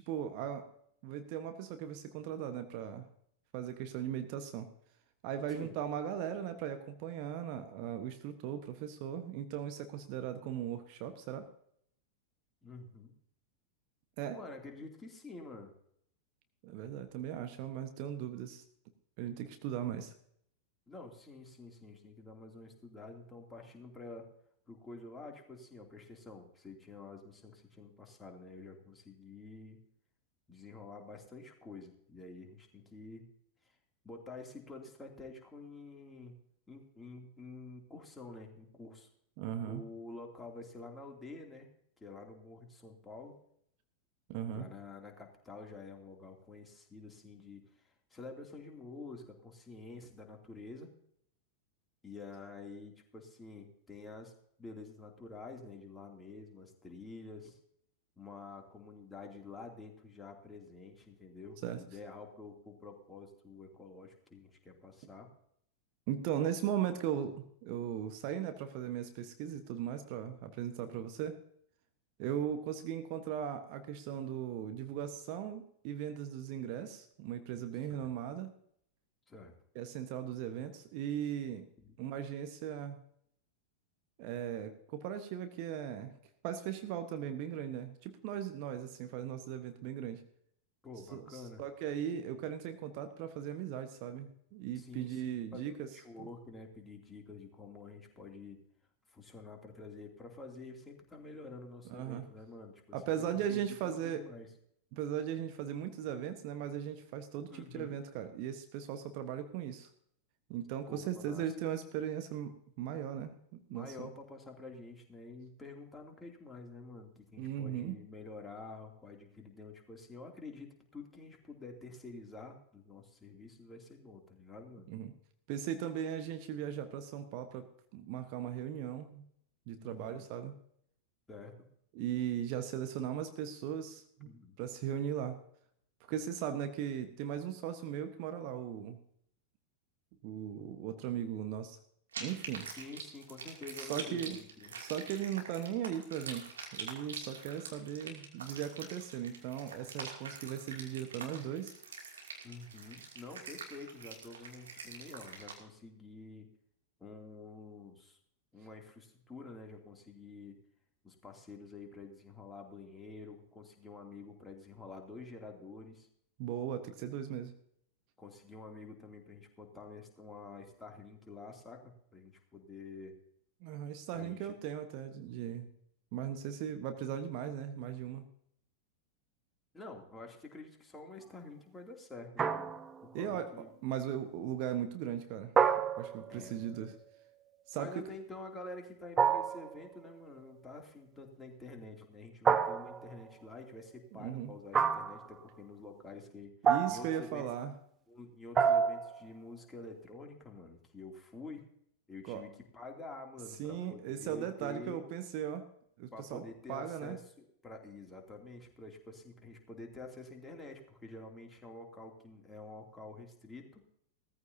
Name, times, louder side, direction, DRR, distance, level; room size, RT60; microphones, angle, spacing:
voice 1, 0.1-0.7 1.0-3.1 3.5-4.7 5.2-11.5 14.2-14.4 16.6-18.6 19.2-20.1 39.4-39.8 44.3-44.7 61.6-61.8 66.1-71.4 72.2-78.5 79.7-81.7 82.0-83.0 84.2-86.1 86.4-90.2 91.1-95.9 96.2-96.3 101.9-102.2 102.9-104.2 104.9-109.9 110.5-114.1 117.4-118.0 124.9-125.1 125.5-127.7 127.9-129.2 129.7-130.5 131.9-134.3 134.6-135.4 136.1-139.0 140.2-141.8 142.2-142.7 143.8-144.4 144.8-151.8 166.4-167.5 173.6-175.7 176.1-178.3 183.1-185.5 186.0-186.9 187.7-188.1 194.1-194.5 196.6-197.7 202.2-202.4 203.6-205.6 206.0-206.4 206.7-207.2, right 10 dB, 45° right, 8 dB, 1.2 m, -38 dB
voice 2, 12.6-13.1 14.3-15.7 20.9-24.3 24.7-29.8 30.5-33.3 33.6-33.7 34.0-36.4 36.7-39.1 39.7-41.7 42.0-43.4 44.5-50.9 52.0-54.3 54.6-57.6 58.2-65.3 70.8-71.0 77.9-78.1 79.3-79.5 81.8-82.0 90.8-91.6 94.7-98.6 99.1-103.0 103.5-104.5 107.5-108.0 110.9-111.4 113.7-124.9 129.8-130.2 131.3-131.7 134.2-134.6 142.8-144.7 152.4-156.5 157.0-158.2 158.5-160.6 161.0-166.1 168.2-173.1 174.1-174.5 179.7-182.7 183.0-183.7 186.3-187.0 187.7-196.5 196.9-197.5 198.1-201.7 202.1-205.0 206.1-213.8, left 3 dB, 10° left, 1 dB, 2.8 m, -49 dB
sound 1, 142.1-155.5, right 5 dB, 70° right, 2.7 m, -45 dB
sound 2, 182.4-183.0 185.6-186.4 189.2-189.8 192.4-193.2 194.7-195.3 196.7-197.2 198.6-199.2, right 7 dB, 20° right, 0.7 m, -28 dB
17.5 x 14.5 x 2.8 m, 0.68 s
figure-of-eight pair, 90°, 0 cm